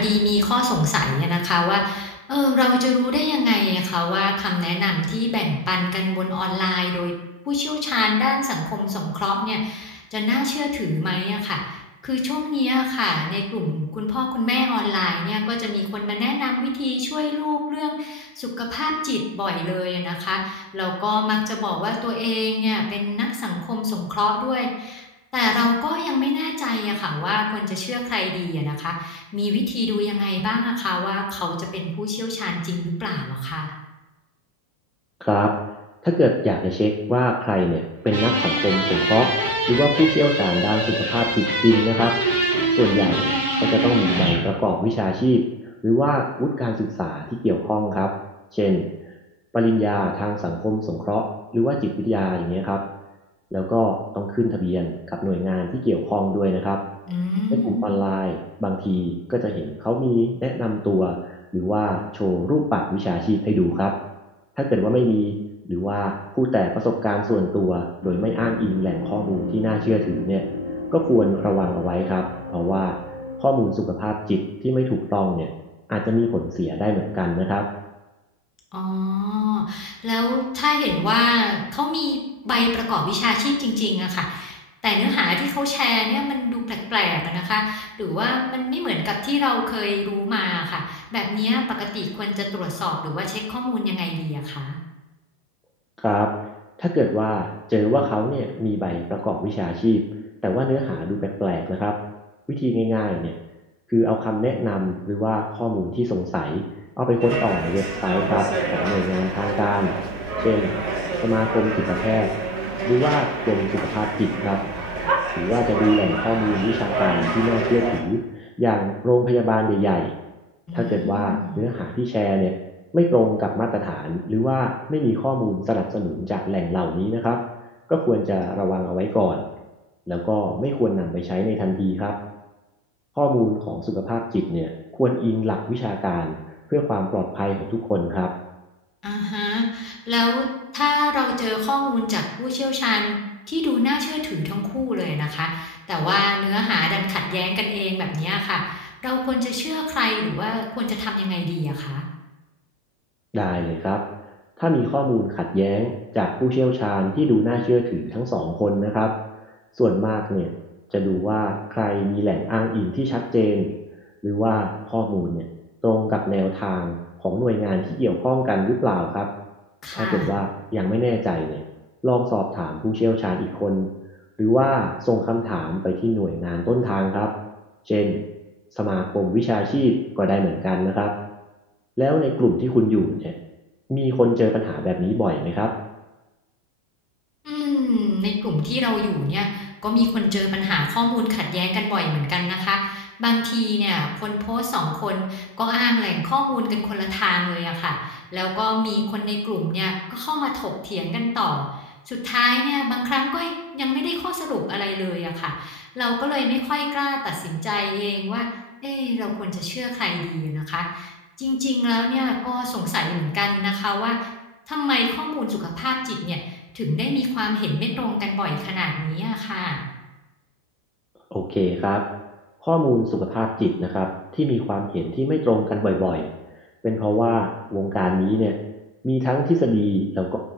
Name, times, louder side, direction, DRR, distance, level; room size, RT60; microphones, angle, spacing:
voice 1, 0.0-7.1 7.4-25.1 25.3-33.7 57.1-57.9 78.7-94.8 120.7-121.6 139.0-140.5 140.7-143.2 143.5-152.0 169.8-170.3 187.4-208.5 208.8-214.3 214.7-219.9, left 3 dB, 30° left, -1 dB, 1.2 m, -24 dB
voice 2, 35.2-35.5 36.0-42.5 42.7-48.1 48.5-49.1 49.5-51.2 51.5-52.8 53.5-56.8 57.6-63.9 64.6-65.3 65.7-70.4 70.9-72.2 72.5-72.9 73.4-74.4 74.6-75.5 75.9-77.6 96.0-96.3 96.8-100.0 100.4-101.9 102.6-103.3 103.9-106.6 107.0-109.9 110.4-110.7 111.2-112.3 112.9-114.6 115.4-120.1 120.7-122.5 122.9-127.4 127.9-129.5 130.1-132.1 133.2-138.3 153.3-154.0 154.6-159.1 159.7-160.5 160.9-163.7 164.2-165.4 165.8-169.3 169.9-171.6 172.0-173.9 174.4-177.3 177.9-178.2 178.7-181.1 182.0-183.3 183.9-185.7 221.3-222.0 222.6-224.1 224.3-226.3 226.8-228.5 229.0-230.4, left 1 dB, 5° left, -2 dB, 0.5 m, -22 dB
sound 1, 38.1-44.4, right 1 dB, 75° right, 1.3 m, -23 dB
sound 2, 68.0-73.8, left 3 dB, 85° left, 0.7 m, -31 dB
sound 3, 107.2-118.0, right 3 dB, 50° right, 0.8 m, -26 dB
6.1 x 2.6 x 2.7 m, 1.0 s
hypercardioid pair, 90°, 0 cm